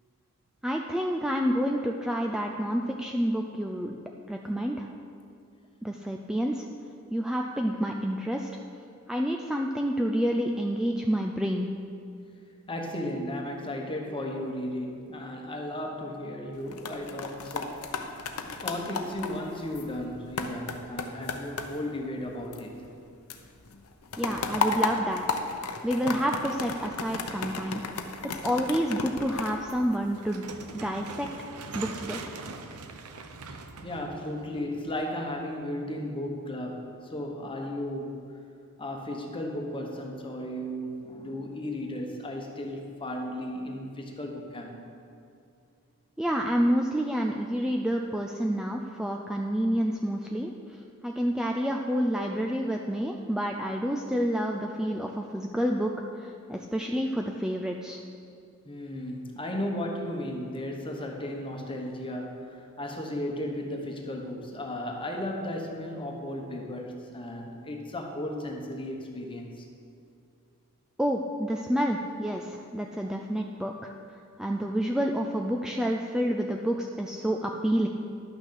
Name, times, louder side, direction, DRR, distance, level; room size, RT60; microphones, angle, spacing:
voice 1, 0.6-4.0 4.3-4.9 5.8-6.7 7.1-8.5 9.1-11.7 24.2-25.4 25.8-27.8 28.4-31.5 31.7-32.2 46.2-58.0 71.0-73.9 74.4-77.9, equal, 5° right, 1 dB, 0.4 m, -29 dB
voice 2, 12.7-17.8 18.4-22.7 33.5-38.2 38.8-44.8 58.6-69.6, left 1 dB, 25° left, 1 dB, 1.2 m, -35 dB
sound 1, 16.5-23.0 23.3-30.5 31.0-31.3, left 4 dB, 85° left, 0.8 m, -34 dB
sound 2, 30.1-35.3, right 4 dB, 80° right, 0.8 m, -42 dB
11.5 x 6.3 x 6.5 m, 2.5 s
head